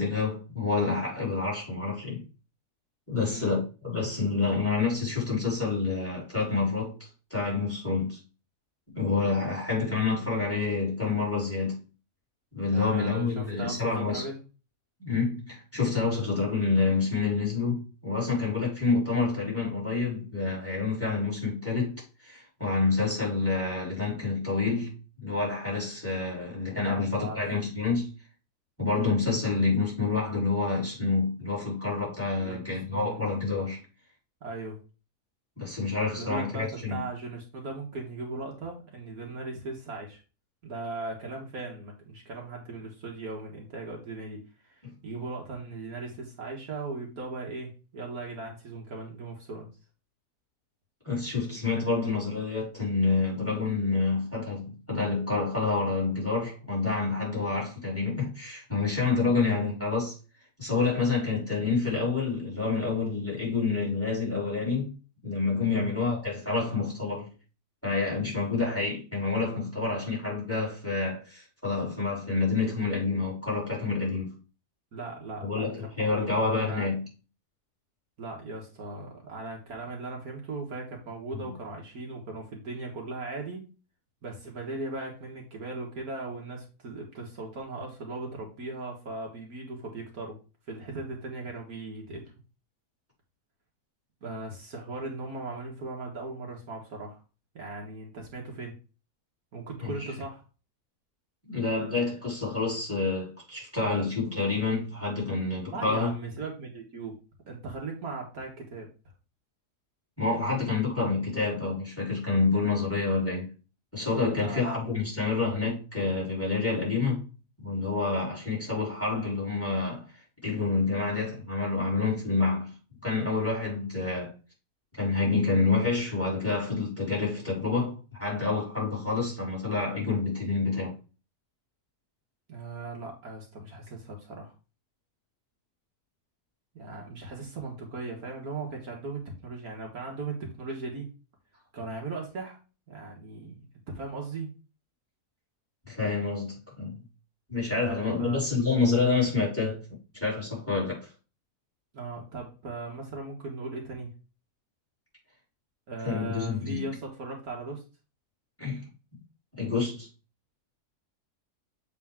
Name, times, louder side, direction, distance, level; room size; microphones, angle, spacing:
voice 1, 0.0-2.2 3.1-7.0 7.3-8.2 8.9-11.8 12.5-14.2 15.0-28.2 28.8-33.8 35.6-37.0 44.8-44.9 51.0-60.2 60.6-64.9 65.2-67.3 67.8-74.3 75.4-77.1 81.3-81.5 99.8-100.1 101.5-106.1 110.2-113.5 113.9-117.3 117.6-120.1 120.4-122.7 123.0-124.3 125.0-131.0 145.8-147.0 147.5-149.8 150.1-151.1 156.0-156.9 158.6-158.9 159.6-160.1, left 4 dB, 10° left, 4.0 m, -28 dB
voice 2, 3.2-3.6 12.6-14.4 26.8-27.4 32.4-33.3 34.4-34.8 36.2-40.2 40.6-49.7 65.7-65.9 74.9-76.3 76.7-76.9 78.2-83.7 84.2-90.4 90.7-92.2 94.2-97.2 97.6-98.8 99.5-100.4 105.7-107.1 107.5-108.9 114.3-114.8 132.5-134.5 136.8-141.1 141.7-142.6 142.9-144.5 147.8-148.5 151.9-154.2 155.9-157.8, right 3 dB, 65° right, 1.8 m, -38 dB
7.3 x 3.8 x 3.6 m
omnidirectional pair, 1.7 m